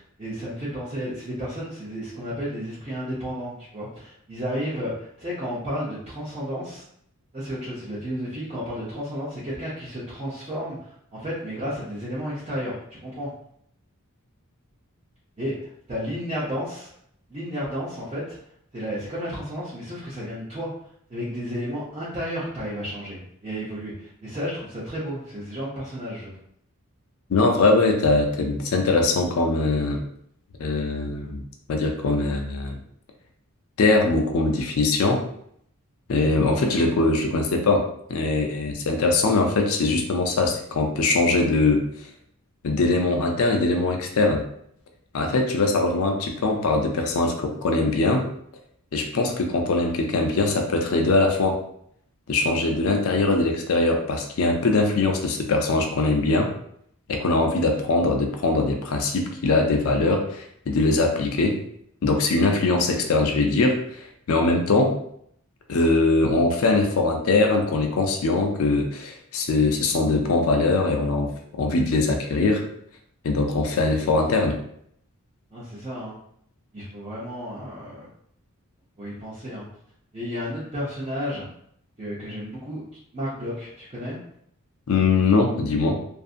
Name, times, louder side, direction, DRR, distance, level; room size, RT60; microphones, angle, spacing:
voice 1, 0.2-6.8 7.3-13.3 15.4-16.9 17.3-18.4 18.7-20.7 21.1-26.3 75.5-76.1 76.7-78.1 79.0-79.6 80.1-81.5 82.0-82.8 83.1-84.2, equal, 25° right, -10 dB, 0.6 m, -32 dB
voice 2, 27.3-30.0 30.6-31.4 31.7-32.8 33.8-35.2 36.1-41.8 42.6-44.4 45.1-48.3 48.9-51.6 52.3-56.5 57.1-61.6 62.0-65.0 65.7-72.7 73.2-74.6 84.9-86.0, left 3 dB, 70° left, 3 dB, 0.4 m, -22 dB
2.6 x 2.5 x 2.4 m, 0.68 s
head